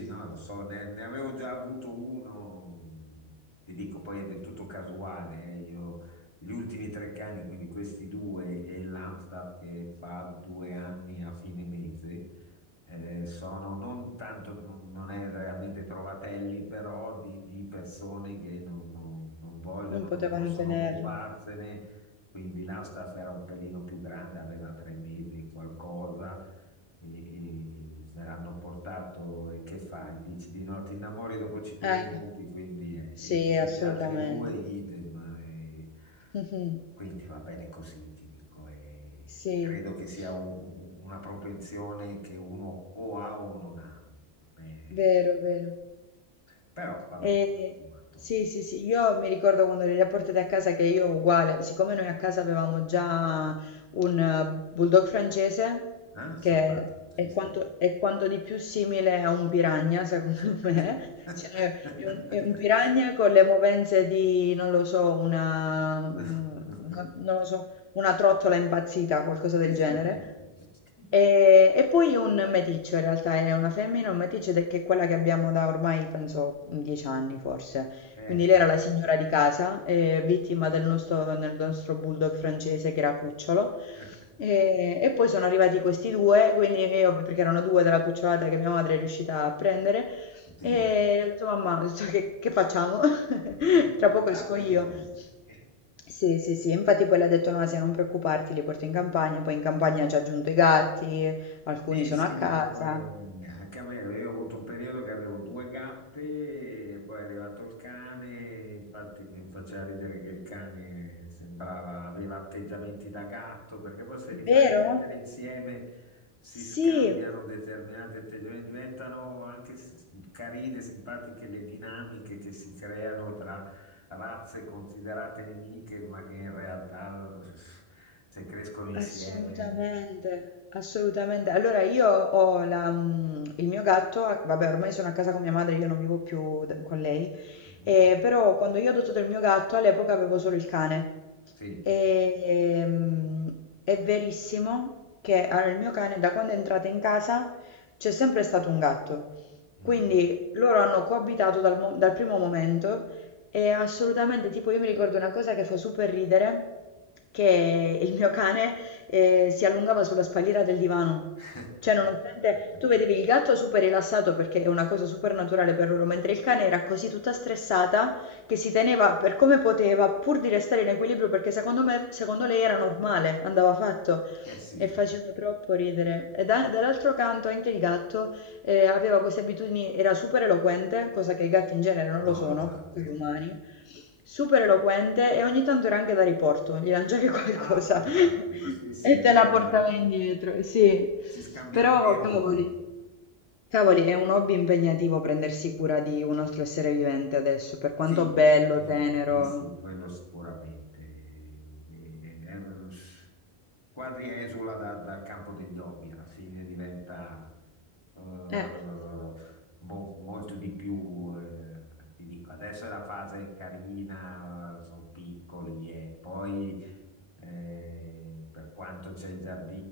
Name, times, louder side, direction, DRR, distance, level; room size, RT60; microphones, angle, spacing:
voice 1, 0.0-3.4 3.7-12.2 12.9-22.0 22.3-26.7 27.0-36.4 37.0-39.4 39.6-44.2 44.6-45.0 46.5-47.3 47.8-48.2 56.1-56.8 57.2-57.5 60.3-60.9 61.3-62.9 66.2-66.4 66.7-67.0 69.6-70.2 70.6-70.7 71.0-71.1 78.2-78.5 83.9-84.3 90.6-90.8 93.5-95.0 95.5-95.7 101.9-129.7 137.7-138.0 141.6-141.8 149.8-150.0 161.4-161.7 174.4-174.9 182.2-183.3 187.5-189.8 191.3-192.6 198.1-198.4 198.8-199.0 199.3-203.3 203.9-207.5 208.1-217.0 217.4-219.8, left 1 dB, 25° left, -1 dB, 2.5 m, -40 dB
voice 2, 20.3-21.1 31.8-32.0 33.2-34.4 36.3-36.8 39.3-39.8 44.9-45.7 47.2-47.7 48.2-55.8 56.4-56.8 57.2-61.0 61.5-61.7 62.0-67.6 68.0-70.2 71.1-84.0 84.4-94.9 96.1-103.0 114.5-115.0 116.6-117.2 128.9-141.1 141.9-143.6 143.9-144.9 145.2-149.2 149.8-153.2 153.5-156.6 157.3-161.3 161.8-188.3 188.6-188.8 189.0-191.4 191.8-192.7 193.7-199.6 208.5-208.7, left 6 dB, 80° left, 6 dB, 1.1 m, -25 dB
16.5 x 14.0 x 3.2 m, 1.1 s
omnidirectional pair, 1.1 m